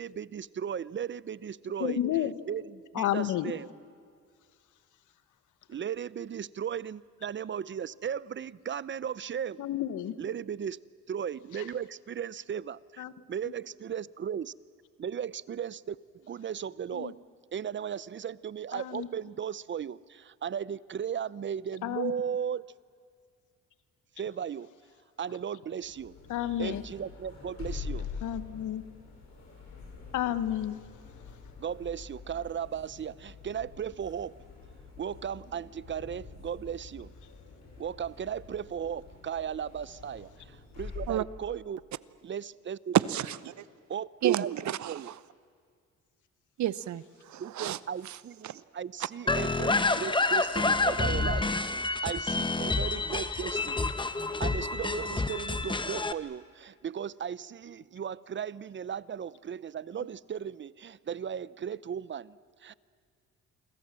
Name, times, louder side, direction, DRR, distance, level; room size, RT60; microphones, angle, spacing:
voice 1, 0.0-2.0 2.5-3.7 5.7-9.6 10.2-10.8 11.1-14.4 15.0-17.1 17.5-22.7 24.2-24.7 25.2-26.1 26.6-28.1 31.6-34.3 35.0-37.1 37.8-41.8 42.2-43.0 43.9-45.1 47.4-62.7, right 8 dB, 40° right, 19 dB, 0.6 m, -36 dB
voice 2, 1.8-2.4 2.9-3.5 9.6-10.1 13.0-13.1 16.9-17.1 18.7-19.1 21.8-22.1 26.3-26.8 28.2-28.8 30.1-30.8, left 11 dB, 80° left, 12 dB, 1.4 m, -31 dB
sound 1, 25.8-41.1, left 5 dB, 65° left, 7.9 m, -45 dB
voice 3, 42.9-43.5 44.2-45.1 46.6-47.8 48.4-48.5, right 12 dB, 70° right, 17 dB, 0.9 m, -29 dB
sound 2, 49.3-56.1, left 3 dB, 15° left, 1.1 m, -28 dB
28.5 x 22.5 x 7.6 m, 2.1 s
cardioid pair, 90°, 30 cm